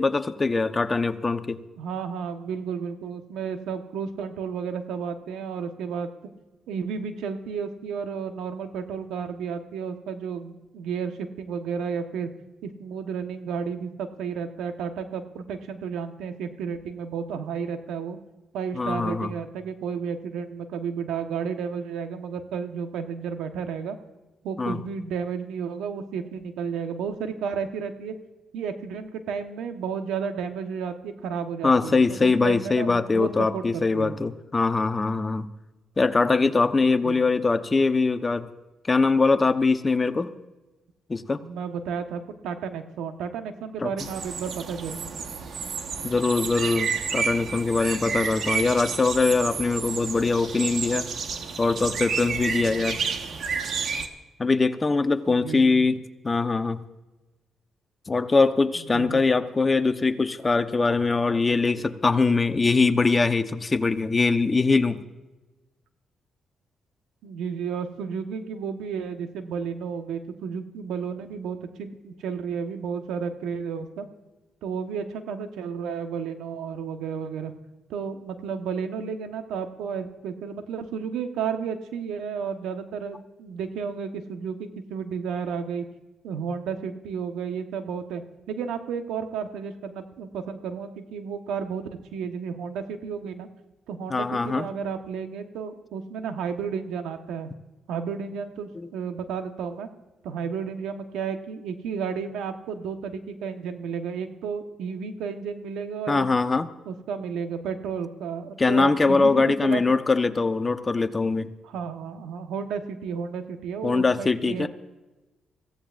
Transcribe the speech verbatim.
बता सकते क्या टाटा नेक्ट्रॉन की? हाँ हाँ बिल्कुल बिल्कुल, उसमें सब क्रूज कंट्रोल वगैरह सब आते हैं, और उसके बाद ईवी भी चलती है उसकी, और नॉर्मल पेट्रोल कार भी आती है। उसका जो गियर शिफ्टिंग वगैरह या फिर स्मूथ रनिंग गाड़ी भी सब सही रहता है। टाटा का प्रोटेक्शन तो जानते हैं, सेफ्टी रेटिंग में बहुत हाई रहता है वो, फाइव हाँ स्टार हाँ रेटिंग हाँ। रहता है कि कोई भी एक्सीडेंट में कभी भी डा- गाड़ी डैमेज हो जाएगा मगर कल जो पैसेंजर बैठा रहेगा वो कुछ हाँ भी डैमेज नहीं होगा, वो सेफली निकल जाएगा। बहुत सारी कार ऐसी रहती है कि एक्सीडेंट के टाइम में बहुत ज़्यादा डैमेज हो जाती है, खराब हो हाँ, जाती है, सही तो सही उस भाई, टाइम में सही ना बात है वो बहुत तो सपोर्ट आपकी, सही करते बात हैं। हो। हाँ हाँ हाँ हाँ हाँ। यार टाटा की तो आपने ये बोली वाली तो अच्छी है भी यार। क्या नाम बोला था आप भी इसने मेरे को, इसका? मैं बताया था आपको टाटा नेक्सॉन, टाटा नेक्सॉन के बारे में आप एक बार पता करिए। जरूर जरूर, टाटा नेक्सॉन के बारे में पता करता हूँ यार। अच्छा हो गया यार, आपने मेरे को बहुत बढ़िया ओपिनियन दिया और तो प्रेफरेंस भी दिया यार। अभी देखता हूँ मतलब कौन सी। जी जी। हाँ हाँ हाँ। और तो और कुछ जी जानकारी आपको है दूसरी कुछ कार के बारे में, और ये ले सकता हूँ मैं, यही बढ़िया है, सबसे बढ़िया ये यही लूँ? जी जी, और सुजुकी की वो भी है जैसे बलिनो हो गई, तो सुजुकी बलोने भी बहुत अच्छी चल रही है, अभी बहुत सारा क्रेज है उसका, तो वो भी अच्छा खासा चल रहा है बलिनो और वगैरह वगैरह। तो मतलब बलिनो लेंगे ना तो आपको स्पेशल मतलब सुजुकी की कार भी अच्छी है, और ज़्यादातर देखे होंगे कि सुजुकी की स्विफ्ट डिज़ायर आ गई, होंडा सिटी हो गई, ये सब बहुत है। लेकिन आपको एक और कार सजेस्ट करना पसंद करूंगा क्योंकि वो कार बहुत अच्छी है, जैसे होंडा सिटी हो गई ना, तो होंडा हाँ हाँ सिटी हाँ। में अगर आप लेंगे तो उसमें ना हाइब्रिड इंजन आता है। हाइब्रिड इंजन तो अ, बता देता हूँ मैं। तो हाइब्रिड इंजन में क्या है कि एक ही गाड़ी में आपको दो तरीके का इंजन मिलेगा, एक तो ईवी का इंजन मिलेगा और हाँ एक हाँ हाँ। उसका मिलेगा पेट्रोल का। क्या तो नाम, क्या बोला ईवी वो में गाड़ी का? मैं मतलब नोट कर लेता हूँ, नोट कर लेता हूँ मैं। हाँ हाँ हाँ, होंडा सिटी, होंडा सिटी है वो, होंडा उसका सिटी क्या?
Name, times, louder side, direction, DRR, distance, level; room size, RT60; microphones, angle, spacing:
voice 1, 0.0-1.6 18.7-19.3 24.6-24.8 31.6-35.5 36.0-38.5 38.9-40.3 41.1-41.4 43.8-43.9 46.0-51.1 51.6-53.0 54.4-56.8 58.1-65.0 94.1-94.7 98.8-98.9 106.1-106.7 108.6-111.5 113.8-114.7, left 3 dB, 30° left, 9 dB, 1.0 m, -22 dB
voice 2, 1.8-6.1 6.7-12.3 12.6-18.2 18.5-24.0 24.4-28.1 28.5-34.1 37.0-37.3 41.4-45.1 55.3-55.8 58.7-59.2 67.2-74.1 74.6-77.5 77.9-85.8 86.2-88.2 88.5-93.5 93.9-97.5 97.9-99.9 100.2-106.3 106.8-109.8 111.6-114.7, right 6 dB, 90° right, 6 dB, 1.2 m, -32 dB
sound 1, 44.0-54.1, right 5 dB, 65° right, 1.4 m, -30 dB
23.0 x 16.0 x 2.6 m, 1.1 s
cardioid pair, 70°, 0 cm